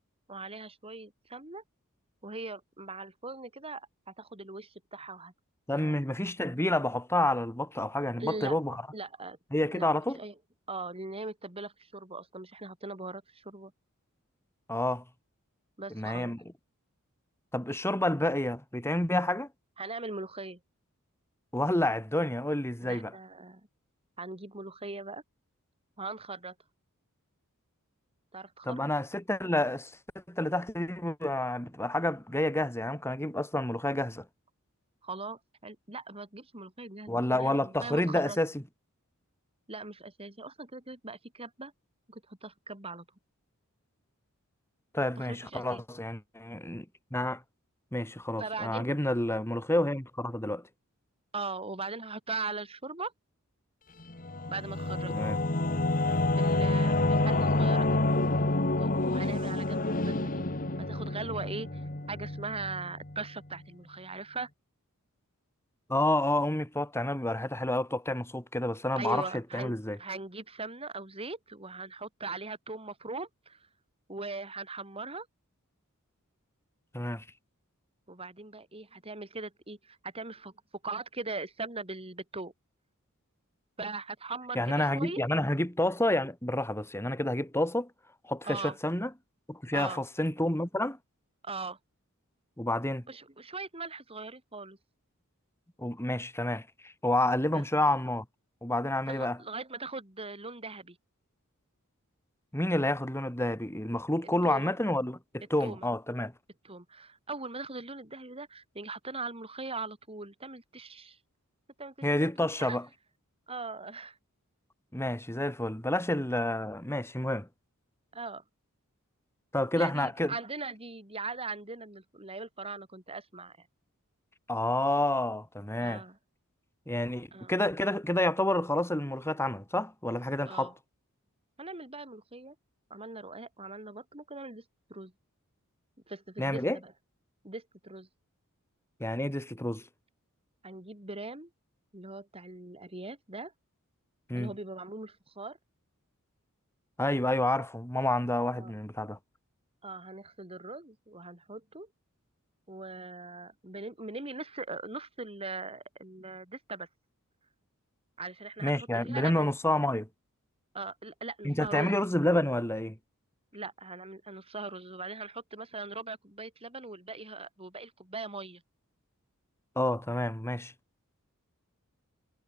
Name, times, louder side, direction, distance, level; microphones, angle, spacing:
voice 1, 0.3-1.6 2.2-5.3 5.7-6.0 8.2-8.6 8.9-9.4 9.7-9.9 10.2-10.3 10.7-13.7 15.8-16.3 19.8-20.6 22.8-23.7 24.2-25.2 26.0-26.5 28.3-28.9 35.0-38.4 39.7-41.7 42.1-43.1 45.2-45.8 48.4-48.9 51.3-53.1 54.5-55.1 56.4-58.0 58.8-60.5 60.8-64.5 69.0-73.7 74.1-75.3 78.1-80.5 80.8-82.5 83.8-85.2 88.4-88.8 89.7-90.0 91.4-91.8 93.1-94.8 97.5-97.6 99.1-101.0 104.4-104.7 105.6-105.9 106.6-111.2 111.8-112.8 113.5-114.2 118.1-118.4 119.7-123.7 125.8-126.2 127.3-127.5 130.5-130.7 131.6-132.6 132.9-134.6 134.9-135.1 136.1-136.9 137.4-138.1 140.6-141.5 141.9-143.5 144.3-145.6 148.5-148.7 149.8-151.9 152.7-156.9 158.2-159.5 160.7-162.0 163.5-168.6, right 3 dB, 25° right, 6.0 m, -40 dB
voice 2, 5.7-8.8 9.5-10.2 14.7-15.0 15.9-16.4 17.5-19.5 21.5-23.1 28.7-30.0 30.3-34.3 37.1-38.6 44.9-46.9 47.1-47.4 47.9-50.6 55.1-55.4 65.9-70.0 76.9-77.2 84.6-87.9 88.2-89.1 89.5-91.0 92.6-93.0 95.8-98.3 98.6-99.4 102.5-106.3 112.0-112.8 114.9-117.5 119.5-120.3 124.5-126.0 126.9-130.7 136.4-136.8 139.0-139.8 144.3-144.5 147.0-149.2 158.6-160.1 161.4-163.0 169.8-170.7, left 1 dB, 10° left, 4.0 m, -29 dB
Singing / Musical instrument, 54.1-63.3, left 2 dB, 40° left, 2.6 m, -28 dB
head